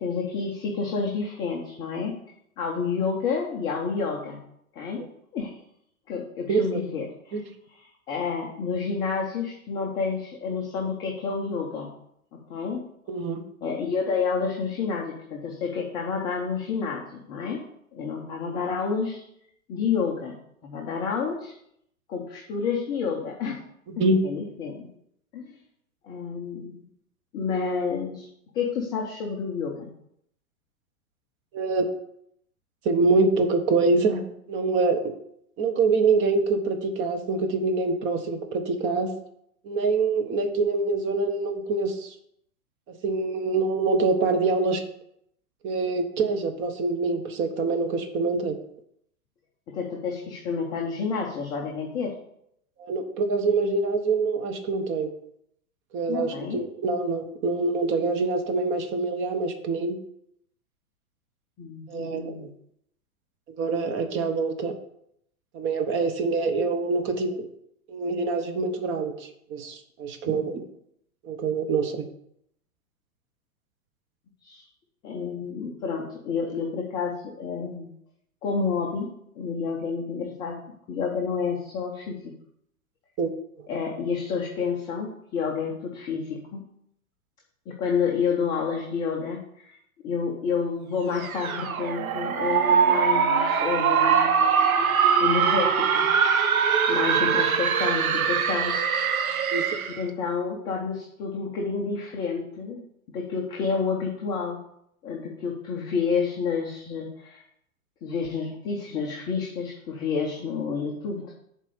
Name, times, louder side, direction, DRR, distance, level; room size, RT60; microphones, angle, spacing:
voice 1, 0.0-2.2 2.6-4.4 4.7-5.0 5.3-5.5 6.1-7.4 8.1-11.9 12.3-12.8 13.6-17.6 17.9-19.2 19.7-20.4 20.6-21.5 22.1-23.6 24.0-24.9 25.3-25.5 26.0-26.8 27.3-28.3 28.5-29.9 49.7-52.1 56.1-56.6 61.6-62.5 70.3-70.4 74.4-74.7 75.0-77.9 78.4-79.1 79.4-80.6 80.9-82.3 83.7-86.6 87.7-89.8 90.0-94.3 94.6-94.9 95.2-96.1 96.9-98.8 99.9-102.8 103.1-104.6 105.0-107.4 108.0-111.3, left 5 dB, 10° left, -1 dB, 0.3 m, -29 dB
voice 2, 6.5-6.8 7.3-7.4 13.1-13.4 23.9-24.2 31.5-31.9 32.8-35.1 35.6-39.1 39.6-42.1 42.9-44.8 45.6-48.6 52.8-55.1 55.9-60.0 61.9-62.5 63.6-64.8 65.5-67.5 67.9-70.6 71.2-72.0 83.2-83.3 99.5-99.6, right 3 dB, 30° right, 7 dB, 1.0 m, -25 dB
sound 1, 91.2-100.0, right 7 dB, 75° right, 1.0 m, -22 dB
7.3 x 4.2 x 6.6 m, 0.73 s
hypercardioid pair, 115°, 43 cm